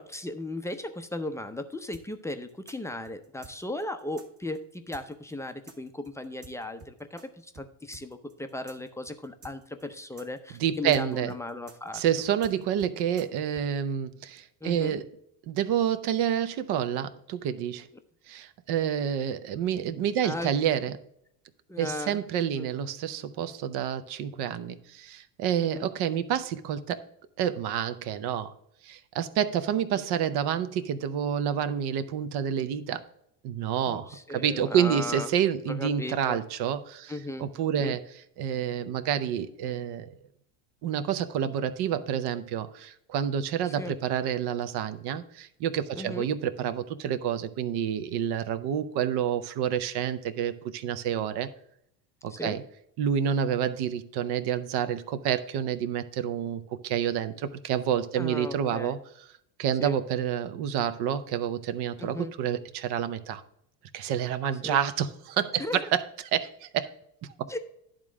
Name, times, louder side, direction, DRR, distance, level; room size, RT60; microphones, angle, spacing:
voice 1, 0.0-12.0 14.6-14.9 20.2-20.5 21.7-22.2 22.6-22.7 25.6-25.9 33.9-35.3 35.7-36.4 37.1-37.5 37.8-38.0 43.7-43.9 45.9-46.3 52.3-52.6 58.1-58.9 59.8-60.0 62.0-62.3 64.6-64.8 65.6-65.8 67.5-67.6, left 1 dB, 5° left, 7 dB, 0.5 m, -36 dB
sound 1, 1.9-7.3 7.5-7.7 7.9-13.7, right 3 dB, 35° right, 1.7 m, -51 dB
voice 2, 10.6-11.3 11.9-15.0 15.5-17.9 18.3-21.0 21.8-27.0 27.4-28.5 28.8-33.0 33.4-37.1 37.4-38.0 38.4-40.1 40.8-51.5 52.2-52.6 53.0-59.0 59.6-63.4 63.9-66.0 66.3-66.9, right 9 dB, 55° right, 11 dB, 0.8 m, -28 dB
10.5 x 3.7 x 6.1 m, 0.73 s
supercardioid pair, 90°, 47 cm